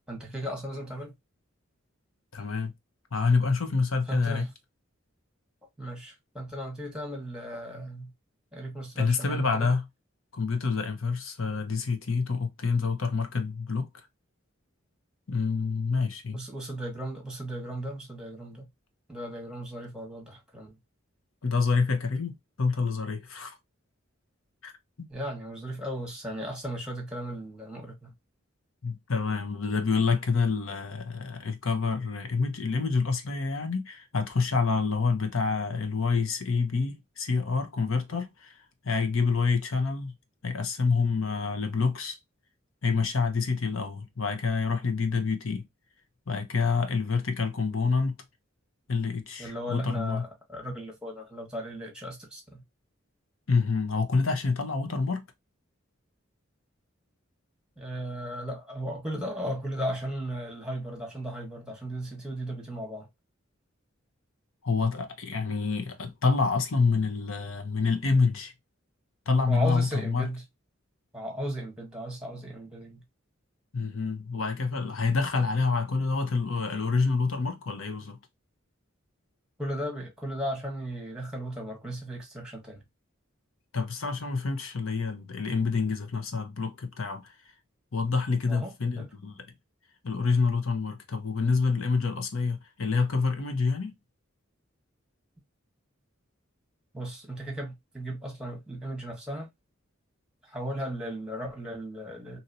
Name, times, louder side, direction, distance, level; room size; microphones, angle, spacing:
voice 1, 0.1-1.1 4.1-4.5 5.8-8.1 8.5-9.7 16.3-18.7 19.1-20.8 25.1-28.1 49.4-52.6 57.8-63.1 69.5-70.4 71.1-73.0 79.6-82.8 88.5-89.1 96.9-99.5 100.5-102.4, equal, 5° right, 1.2 m, -36 dB
voice 2, 2.3-2.7 3.1-4.5 9.0-9.9 10.3-13.9 15.3-16.4 21.4-23.5 24.6-24.7 28.8-38.6 38.8-40.1 40.4-42.2 42.8-45.6 46.3-48.2 48.9-50.3 53.5-55.3 64.6-68.5 69.3-70.3 73.7-78.2 83.7-87.3 87.9-89.5 90.0-94.0, left 4 dB, 80° left, 0.8 m, -27 dB
2.9 x 2.7 x 2.6 m
head